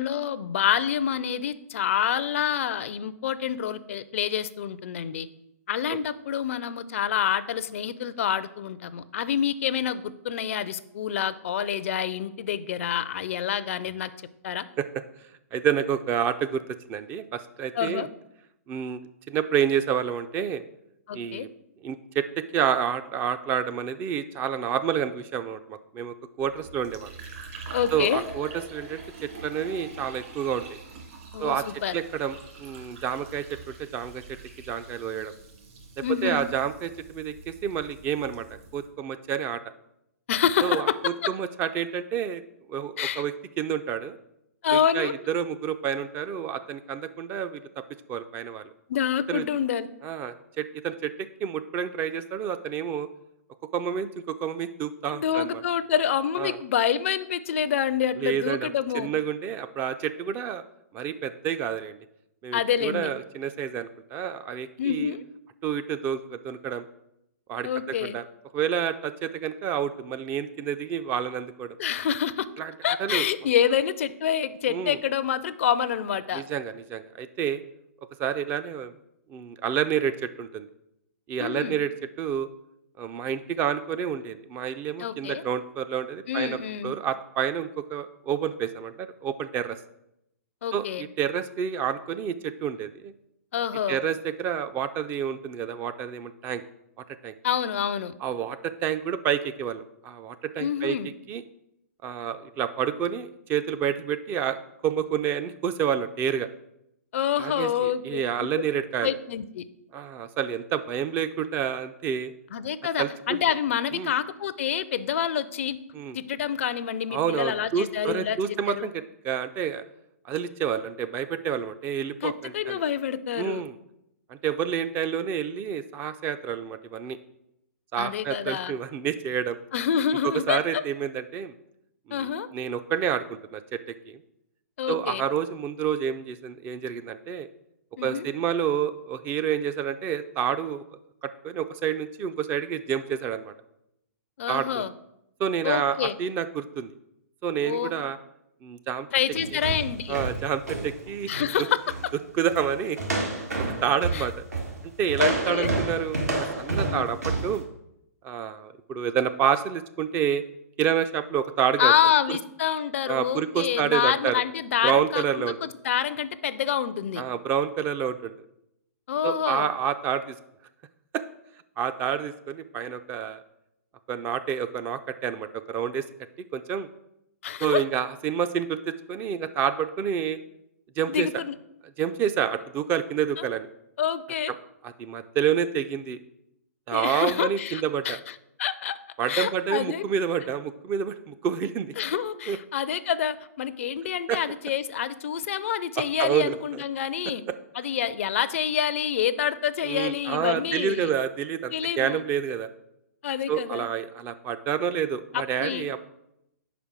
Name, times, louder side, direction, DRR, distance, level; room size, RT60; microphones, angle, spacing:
voice 1, 0.0-5.3 5.7-14.1 14.4-14.6 17.8-18.1 21.1-21.5 27.7-28.2 31.3-31.9 36.0-36.4 40.3-40.9 43.0-43.2 44.6-45.1 48.9-49.9 55.1-59.1 62.5-63.1 64.8-65.2 67.6-68.2 71.8-72.5 72.8-76.4 81.4-81.8 85.0-85.4 86.3-87.0 90.6-91.0 93.5-94.0 97.4-98.1 100.6-101.1 107.1-108.5 109.0-109.7 112.5-115.8 116.1-118.4 118.7-118.9 122.2-123.6 128.0-128.7 129.7-130.8 132.1-132.5 134.8-135.2 138.0-138.3 144.4-144.9 145.6-146.1 147.6-147.9 149.1-150.2 151.3-151.8 154.1-154.3 155.2-155.7 156.9-157.1 161.8-167.2 169.1-169.7 177.4-177.8 181.1-181.6 183.4-183.5 184.0-184.5 186.9-188.2 188.6-189.0 189.3-190.0 192.0-197.4 197.8-201.1 201.7-202.2 203.2-203.9 205.3-205.8, left 9 dB, 55° left, 15 dB, 0.4 m, -27 dB
voice 2, 15.5-16.6 16.9-18.1 18.7-19.0 19.3-20.6 21.1-21.5 21.8-22.2 22.5-27.1 27.9-30.6 31.4-31.6 31.9-34.4 34.7-35.3 36.0-38.5 38.7-39.6 40.6-42.4 42.7-44.2 44.7-47.8 48.1-48.7 49.3-49.4 50.0-51.1 51.4-53.1 53.7-54.1 54.4-55.6 56.4-56.6 58.2-58.7 58.9-60.6 60.9-62.0 62.4-65.1 65.6-66.8 67.5-68.2 68.5-71.8 72.6-72.7 73.0-73.3 74.7-75.0 76.3-77.6 78.2-78.9 79.3-80.7 81.3-81.9 82.2-82.5 83.0-89.8 90.7-93.1 93.9-96.6 97.2-97.3 98.2-101.0 101.3-101.4 102.0-104.6 104.8-106.5 107.4-109.1 109.9-112.3 113.0-113.4 113.9-114.1 115.9-116.2 117.1-119.8 120.2-122.8 123.4-123.8 124.3-127.2 127.9-129.6 130.2-131.5 132.1-133.8 134.1-134.2 134.9-137.5 138.0-140.8 141.2-143.5 144.5-144.9 145.4-146.9 147.4-148.2 148.6-149.1 150.1-151.3 152.4-153.0 153.8-154.3 155.0-157.6 158.2-160.4 160.8-161.9 162.3-162.4 163.1-164.4 164.8-165.6 167.2-168.3 169.2-170.4 171.1-171.2 171.8-173.4 174.1-176.0 176.5-176.9 177.6-180.4 181.0-181.4 182.0-183.7 184.8-186.2 186.9-188.2 189.2-191.9 192.5-192.6 194.3-194.4 196.0-196.5 197.2-197.5 199.8-202.7 203.5-206.0, right 8 dB, 25° right, 11 dB, 0.4 m, -28 dB
Fill (with liquid), 26.4-38.9, right 3 dB, 50° right, 2.1 m, -44 dB
sound 1, 149.3-151.5 151.9-152.1 152.5-152.7 153.0-157.6, right 2 dB, 85° right, 1.7 m, -29 dB
5.0 x 5.0 x 6.0 m, 0.82 s
hypercardioid pair, 125°, 8 cm